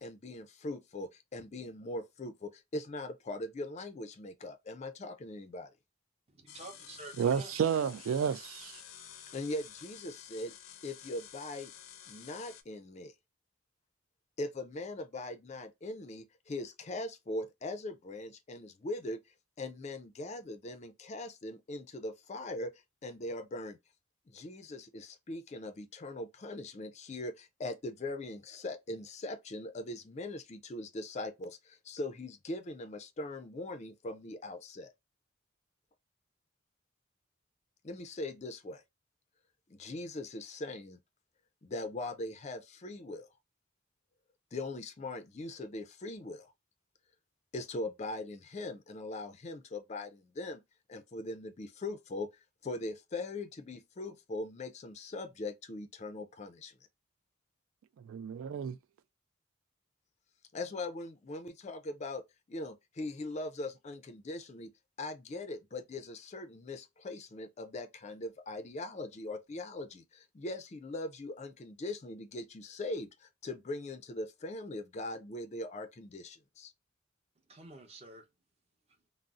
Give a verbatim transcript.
and being fruitful and being more fruitful. It's not a part of your language makeup. Am I talking to anybody? You're talking, sir. Yes, sir. Yes. And yet Jesus said, if you abide not in me, if a man abide not in me, he is cast forth as a branch and is withered, and men gather them and cast them into the fire, and they are burned. Jesus is speaking of eternal punishment here at the very inception of his ministry to his disciples. So he's giving them a stern warning from the outset. Let me say it this way. Jesus is saying that while they have free will, the only smart use of their free will is to abide in him and allow him to abide in them and for them to be fruitful. For their failure to be fruitful makes them subject to eternal punishment. Amen. That's why when, when we talk about, you know, he, he loves us unconditionally, I get it, but there's a certain misplacement of that kind of ideology or theology. Yes, he loves you unconditionally to get you saved, to bring you into the family of God where there are conditions. Come on, sir.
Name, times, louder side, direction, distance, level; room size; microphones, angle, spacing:
voice 1, 0.0-5.7 9.3-10.5 10.8-11.7 12.1-13.1 14.4-19.2 19.6-22.7 23.0-23.8 24.3-34.9 37.8-38.8 39.7-41.0 41.6-43.3 44.5-46.5 47.5-50.6 50.9-52.3 52.6-56.7 60.5-62.2 62.5-64.7 65.0-76.7, left 2 dB, 35° left, 0.4 m, -41 dB
voice 2, 6.3-7.5 77.5-78.2, right 2 dB, 30° right, 0.7 m, -49 dB
sound 1, 6.5-12.6, left 9 dB, 85° left, 0.5 m, -51 dB
voice 3, 7.2-8.8 58.1-58.8, right 7 dB, 80° right, 0.3 m, -31 dB
2.5 x 2.0 x 3.5 m
head